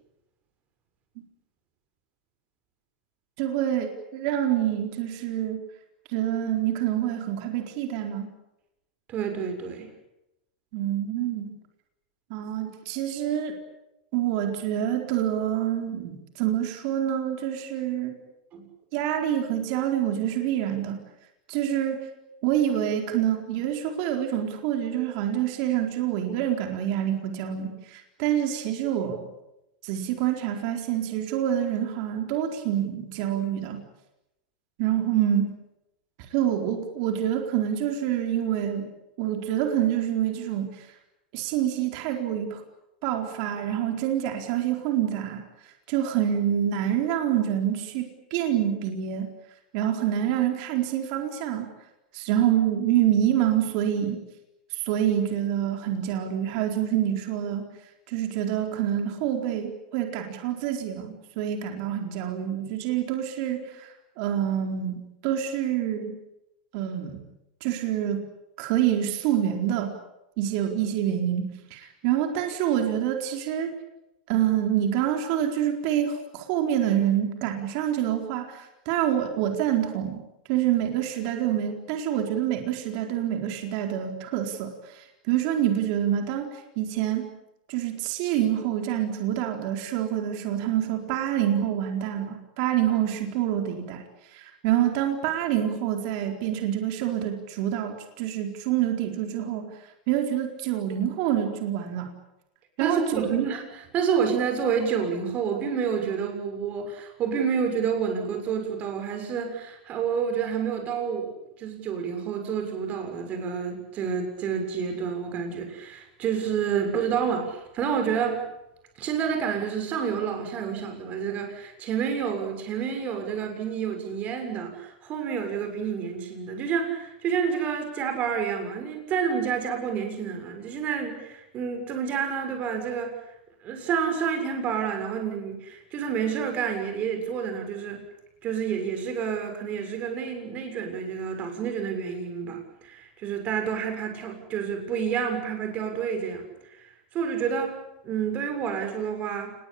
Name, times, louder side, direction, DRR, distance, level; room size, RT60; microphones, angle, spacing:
voice 1, 3.4-5.6 6.1-8.3 10.7-11.6 12.3-13.6 14.1-18.2 18.9-21.0 21.5-22.1 22.4-29.3 29.8-33.8 34.8-35.5 36.3-38.9 39.2-40.9 41.3-42.6 43.0-45.4 45.9-49.3 49.7-51.7 52.1-54.2 54.8-57.7 58.1-66.2 66.7-67.3 67.6-68.3 68.6-69.9 70.4-73.7 74.3-80.2 80.5-87.4 87.7-94.0 94.3-99.8 100.1-102.1 102.8-103.5, right 10 dB, 50° right, 4 dB, 4.3 m, -27 dB
voice 2, 9.1-9.9 18.5-18.7 102.8-103.6 103.9-118.5 119.0-133.2 133.6-138.0 138.4-146.5 146.8-147.8 148.0-149.5, right 7 dB, 30° right, 5 dB, 6.8 m, -29 dB
29.0 x 21.5 x 8.8 m, 0.90 s
supercardioid pair, 150°, 5 cm